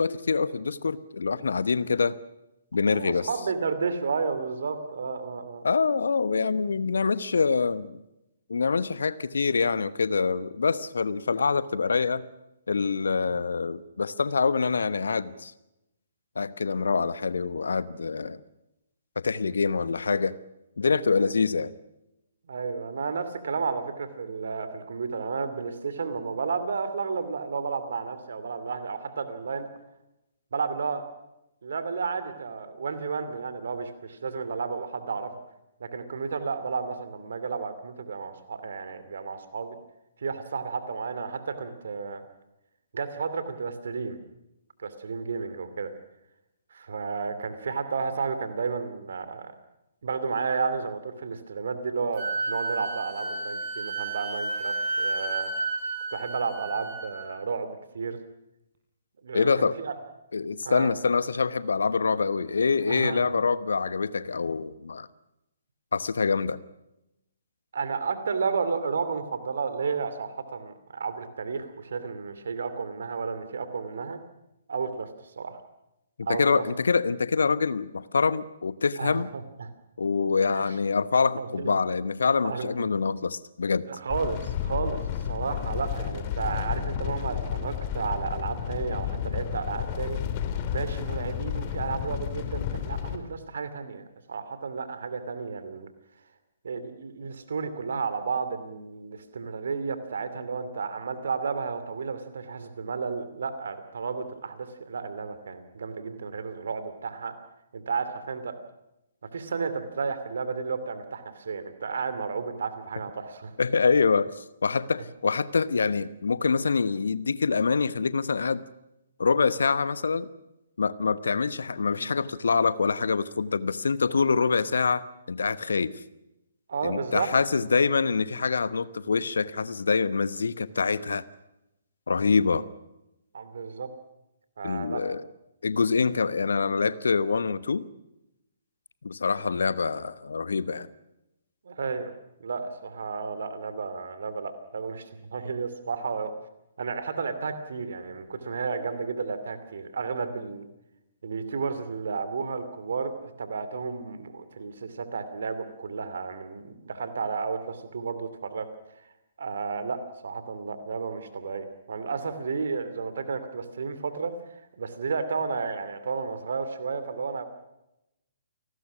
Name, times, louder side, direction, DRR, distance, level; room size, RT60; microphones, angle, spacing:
voice 1, 0.0-2.2 2.7-3.3 5.6-8.0 8.5-12.3 12.7-15.5 16.4-18.4 19.2-20.3 20.8-21.7 59.3-59.8 60.3-65.1 65.9-66.6 76.3-79.3 80.0-83.8 113.6-118.6 119.2-120.3 120.8-125.0 125.3-125.9 126.8-131.2 132.1-132.6 134.6-135.2 135.6-137.8 139.0-140.9, left 5 dB, 65° left, 16 dB, 1.0 m, -25 dB
voice 2, 2.9-5.6 13.3-13.4 22.4-29.7 30.5-31.0 31.6-35.3 35.8-39.8 40.2-42.2 42.9-44.2 44.8-45.9 46.7-49.5 50.0-55.5 56.1-57.7 57.9-58.2 59.2-60.0 60.6-60.9 62.9-63.2 67.7-74.2 74.7-75.1 75.4-75.6 76.2-76.6 79.0-79.7 80.5-80.7 81.4-81.8 82.4-82.9 83.9-90.2 90.7-95.9 96.6-107.3 107.7-108.5 109.3-113.5 126.7-127.3 133.3-133.9 134.6-135.0 141.6-142.1 142.4-146.3 146.8-150.7 151.2-158.7 159.4-164.3 164.8-167.4, right 5 dB, 60° right, 11 dB, 2.7 m, -32 dB
Wind instrument woodwind instrument, 52.2-57.3, right 2 dB, 40° right, 5.2 m, -31 dB
sound 1, 84.1-93.2, left 9 dB, 30° left, 2.7 m, -31 dB
29.0 x 19.5 x 6.2 m, 0.89 s
figure-of-eight pair, 125°, 0 cm